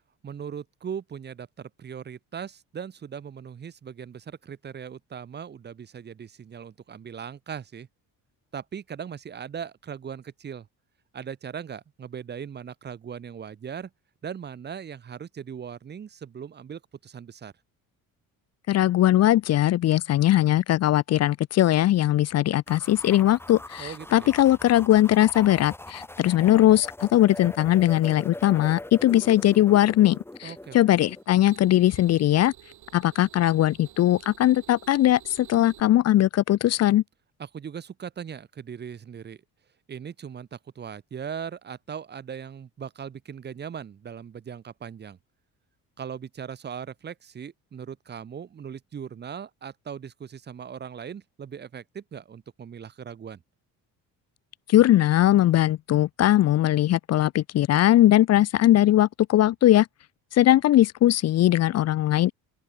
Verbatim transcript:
Menurutku punya daftar prioritas dan sudah memenuhi sebagian besar kriteria utama udah bisa jadi sinyal untuk ambil langkah sih. Tapi kadang masih ada keraguan kecil. Ada cara nggak ngebedain mana keraguan yang wajar dan mana yang harus jadi warning sebelum ambil keputusan besar? Keraguan wajar biasanya hanya kekhawatiran kecil ya yang bisa diatasi seiring waktu. Oh gitu. Tapi kalau keraguan terasa berat, terus-menerus, atau bertentangan dengan nilai utama, itu bisa jadi warning. Oke Coba oke. deh tanya ke diri sendiri ya, apakah keraguan itu akan tetap ada setelah kamu ambil keputusan? Aku juga suka tanya ke diri sendiri. Ini cuman takut wajar atau ada yang bakal bikin gak nyaman dalam jangka panjang? Kalau bicara soal refleksi, menurut kamu menulis jurnal atau diskusi sama orang lain lebih efektif nggak untuk memilah keraguan? Jurnal membantu kamu melihat pola pikiran dan perasaan dari waktu ke waktu ya. Sedangkan diskusi dengan orang lain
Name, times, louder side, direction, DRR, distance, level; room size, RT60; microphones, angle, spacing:
voice 1, 0.2-7.9 8.5-10.7 11.1-13.9 14.2-17.5 23.8-24.3 30.4-30.8 37.4-39.4 39.9-45.2 46.0-53.4, right 7 dB, 30° right, 1.2 m, -39 dB
voice 2, 18.7-32.5 32.9-37.0 54.7-59.9 60.3-62.3, left 13 dB, 50° left, 0.6 m, -20 dB
sound 1, 22.7-31.2, left 1 dB, 5° left, 7.0 m, -41 dB
sound 2, 31.0-35.8, right 12 dB, 60° right, 6.5 m, -51 dB
open air
cardioid pair, 150°, 34 cm